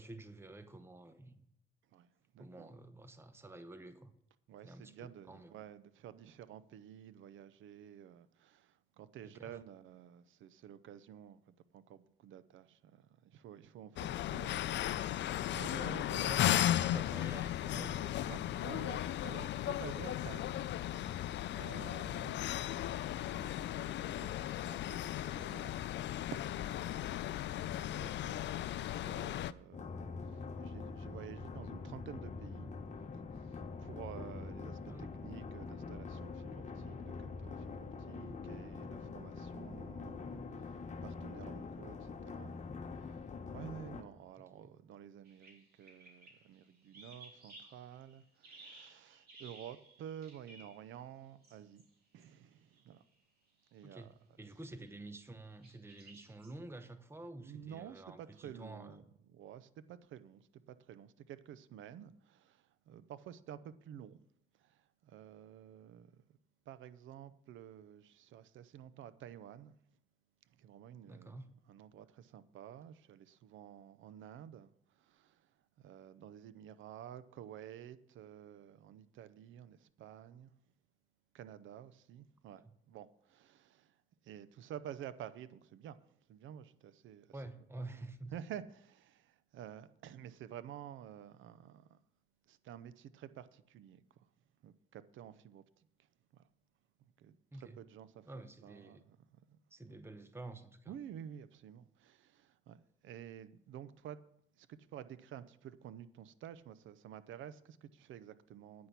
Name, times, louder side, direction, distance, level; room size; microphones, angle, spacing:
voice 1, 0.0-1.5 2.4-4.1 4.6-5.5 9.2-9.6 16.2-18.1 22.1-22.4 34.9-35.1 44.4-44.7 53.8-59.0 71.1-71.5 87.3-88.3 97.5-97.8 98.3-99.0 99.7-100.9, right 2 dB, 10° right, 0.9 m, -49 dB
voice 2, 1.9-2.8 4.5-16.3 18.3-25.8 26.3-26.9 27.3-28.4 29.0-32.7 33.1-42.5 43.0-43.3 43.5-51.8 52.1-53.0 53.7-54.1 57.4-64.2 64.6-66.2 66.7-69.7 70.5-71.4 71.7-75.5 75.8-80.5 81.3-84.0 84.2-86.0 86.3-87.3 87.8-88.0 88.3-92.0 92.5-94.3 94.6-95.9 96.3-96.5 97.0-98.3 98.6-99.6 100.9-104.2 104.6-108.9, right 10 dB, 75° right, 0.6 m, -51 dB
sound 1, 14.0-29.5, left 12 dB, 65° left, 0.4 m, -36 dB
sound 2, 29.7-44.0, left 4 dB, 35° left, 1.1 m, -44 dB
sound 3, 45.2-50.9 51.4-51.9 52.2-52.3 52.7-52.9 53.6-53.9 54.6-54.9 55.6-56.5, right 2 dB, 50° right, 3.2 m, -58 dB
9.5 x 5.8 x 8.2 m
cardioid pair, 90°, 20 cm